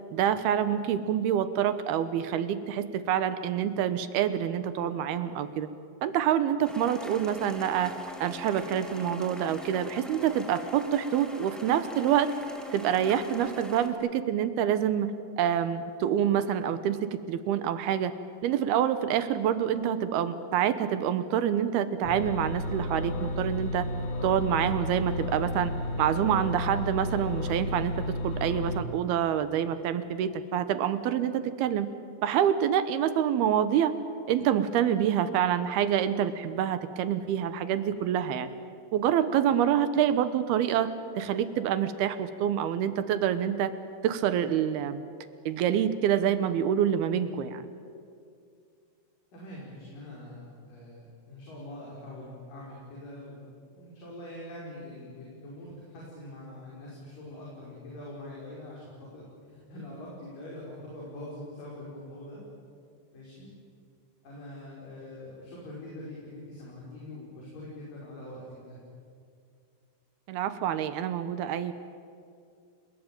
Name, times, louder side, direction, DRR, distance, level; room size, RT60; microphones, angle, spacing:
voice 1, 0.1-5.7 6.0-7.9 8.2-12.3 12.7-15.1 15.4-18.1 18.4-23.9 24.2-25.7 26.0-27.9 28.2-31.9 32.2-33.9 34.3-38.5 38.9-40.9 41.2-43.7 44.0-45.0 45.5-47.7 70.3-71.7, right 9 dB, 75° right, 12 dB, 2.5 m, -27 dB
sound 1, 6.6-13.9, equal, ahead, 0.3 m, -43 dB
sound 2, 22.0-28.8, left 1 dB, 60° left, 2.8 m, -32 dB
voice 2, 49.3-62.4 63.1-63.5 64.2-68.8, left 1 dB, 45° left, -5 dB, 6.7 m, -44 dB
30.0 x 20.5 x 9.1 m, 2.3 s
omnidirectional pair, 5.5 m